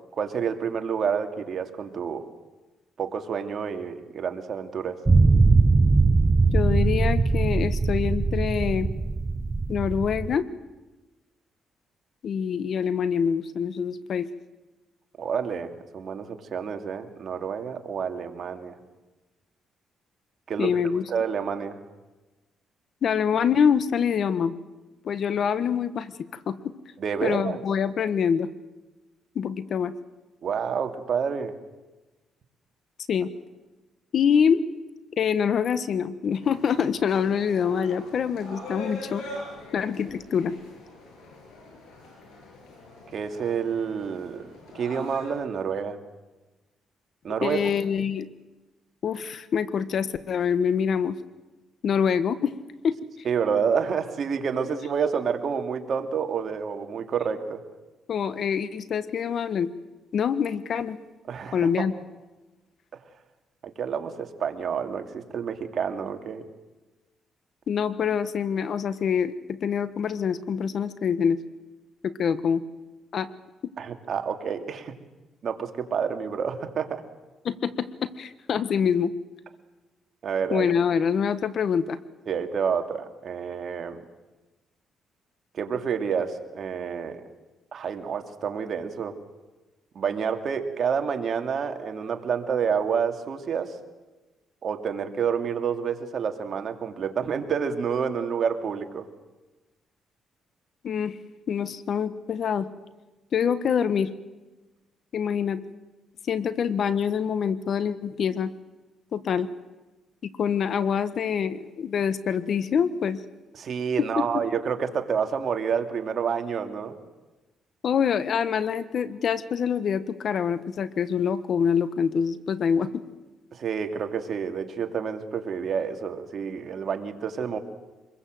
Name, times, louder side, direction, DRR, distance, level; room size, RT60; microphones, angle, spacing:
voice 1, 0.2-2.2 3.0-5.0 15.2-18.8 20.5-20.8 21.1-21.8 27.0-27.6 30.4-31.5 43.1-46.0 47.2-47.6 53.2-57.6 61.3-61.6 63.6-66.4 73.8-74.9 75.4-77.0 80.2-80.7 82.3-84.0 85.5-87.2 87.7-89.1 89.9-93.7 94.6-99.1 113.5-117.0 123.6-127.6, right 6 dB, 55° right, 5 dB, 2.5 m, -29 dB
sound 1, 5.1-10.3, right 3 dB, 25° right, 1.0 m, -21 dB
voice 2, 6.5-8.9 9.7-10.5 12.2-14.3 20.6-21.0 23.0-24.5 25.0-26.7 27.2-28.5 29.3-29.9 33.1-33.3 34.1-34.6 35.1-39.2 39.7-40.5 47.4-48.3 49.0-51.2 51.8-52.5 52.8-53.0 58.1-59.7 60.1-61.0 61.5-61.9 67.7-71.4 72.0-72.6 73.1-73.3 77.4-79.1 80.5-82.0 100.8-101.1 101.5-102.7 103.3-104.1 105.1-105.6 106.2-108.5 109.1-109.5 110.2-113.2 114.0-114.4 117.8-123.0, left 7 dB, 60° left, 13 dB, 1.3 m, -25 dB
sound 2, 36.4-45.4, left 1 dB, 90° left, 7.5 m, -43 dB
25.5 x 21.5 x 7.9 m, 1.1 s
cardioid pair, 90°, 0 cm